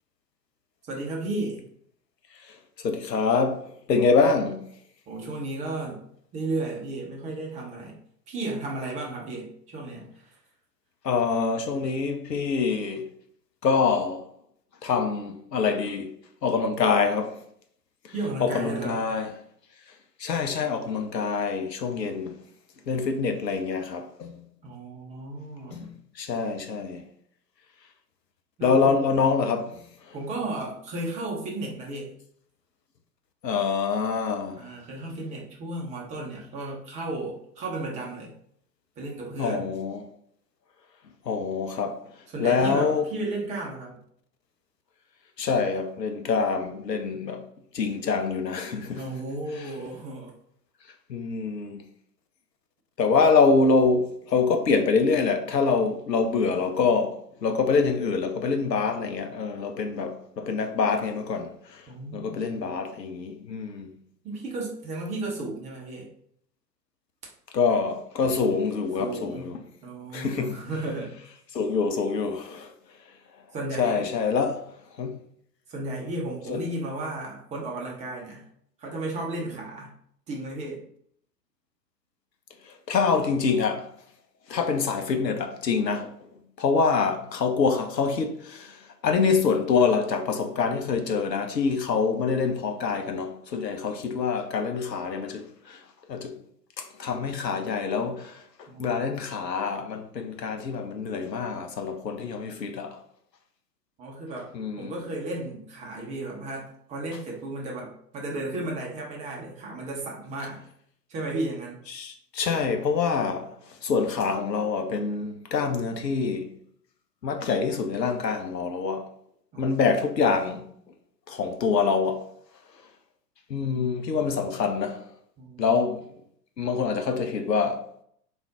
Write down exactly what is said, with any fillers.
สวัสดีครับพี่สวัสดีครับเป็นไงบ้างโอ้ช่วงนี้ก็เรื่อยๆพี่ไม่ค่อยได้ทำอะไรพี่อยากทำอะไรบ้างครับพี่ช่วงเนี้ยเอ่อช่วงนี้พี่ก็ทำอะไรดีออกกำลังกายครับพี่ออกกำลังออกกำลังกายเลยเหรอกายใช่ใช่ออกกำลังกายช่วงเย็นเล่นฟิตเนสอะไรเงี้ยครับอ๋อใช่ใช่แล้วแล้วแล้วน้องล่ะครับผมก็เคยเข้าฟิตเนสนะพี่อ่าอ่าเคยเข้าฟิตเนสช่วงมต้นเนี่ยก็เข้าเข้าเป็นประจำเลยไปเล่นกับอ๋เพื่อนออ๋อครับส่วนใหญ่พี่แล้วแบบพี่ไปเล่นกล้ามนะครับใช่ครับเล่นกล้ามเล่นแบบจริงจังอยู่นะ โอ้โหอืม แต่ว่าเราเราเราก็เปลี่ยนไปเรื่อยๆแหละถ้าเราเราเบื่อเราก็เราก็ไปเล่นอย่างอื่นเราก็ไปเล่นบาสอะไรเงี้ยเออเราเป็นแบบเราเป็นนักบาสไงเมื่อก่อนโอ้เราก็ไปเล่นบาสอะไรอย่างงี้อืมนี่พี่ก็แสดงว่าพี่ก็สูงใช่ไหมพี่ก็ก็สูงอยู่คสูงรับสูงอยู่ อ๋อ สูงอยู่สูงอยู่ส่วนใหญ่ ใช่ใช่แล้วหึส่วนใหญ่พี่ผมผมส่วนได้ยินมาว่าคนออกกำลังกายเนี่ยเขาจะไม่ชอบเล่นขาจริงไหมพี่ถ้าเอาจริงๆอ่ะถ้าเป็นสายฟิตเนสอ่ะจริงนะเพราะว่าเขากลัวเขาเขาคิดอันนี้ในส่วนตัวหลังจากประสบการณ์ที่เคยเจอนะที่เขาไม่ได้เล่นเพาะกายกันเนาะส่วนใหญ่เขาคิดว่าการเล่นขาเนี่ยมันจะอาจจะทำให้ขาใหญ่แล้วเวลาเล่นขาอะมันเป็นการที่แบบมันเหนื่อยมากอะสำหรับคนที่ยังไม่ฟิตอ่ะอ๋อคือแบบอืมผมก็เคยเล่นขาอยู่พี่แบบว่าพอเล่นเสร็จปุ๊บมันจะแบบมันจะเดินขึ้นบันไดแทบไม่ได้เลยขามันจะสั่นมากใช่ไหมพี่อย่างนั้นใช่เพราะว่าส่วนขาของเราอ่ะเป็นกล้ามเนื้อที่มัดใหญ่ที่สุดในร่างกายของเราแล้วอ่ะมันแบกทุกอย่างของตัวเราอ่ะอืมพี่ว่ามันสำคัญนะแล้วบางคนอาจจะเข้าใจผิดว่า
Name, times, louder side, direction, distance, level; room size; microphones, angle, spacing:
voice 1, 0.9-1.6 3.9-4.1 5.1-6.0 6.3-8.0 8.3-10.3 18.1-19.0 24.6-25.9 28.6-28.9 30.1-32.1 34.6-38.3 39.0-39.7 42.3-44.0 48.9-50.3 61.9-62.5 64.2-66.1 69.0-69.5 69.8-71.1 73.5-74.1 75.7-78.4 78.8-79.9 80.3-80.8 98.7-99.2 104.0-110.6 111.1-111.8 119.5-119.8 125.4-125.8, right 2 dB, 15° right, 0.7 m, -34 dB
voice 2, 2.5-3.6 3.9-4.7 11.0-13.1 13.6-14.3 14.8-16.1 16.4-17.4 18.0-18.1 18.4-19.3 20.2-22.4 22.9-24.4 25.7-27.1 28.6-29.8 30.1-30.2 33.4-34.7 39.4-40.1 41.3-42.0 42.4-43.1 45.4-47.4 47.7-49.0 51.1-51.8 53.0-61.8 62.1-63.9 67.5-69.6 70.1-70.5 71.5-72.7 73.8-74.6 75.0-75.2 76.5-76.6 82.9-83.9 84.5-86.1 86.6-95.8 96.1-96.4 96.8-98.4 98.8-103.0 104.5-104.9 111.9-113.5 113.8-116.5 117.2-119.1 119.6-120.7 121.3-122.2 123.5-125.0 125.6-126.1 126.6-127.8, left 5 dB, 80° left, 0.7 m, -25 dB
3.4 x 2.5 x 3.6 m
figure-of-eight pair, 105°, 49 cm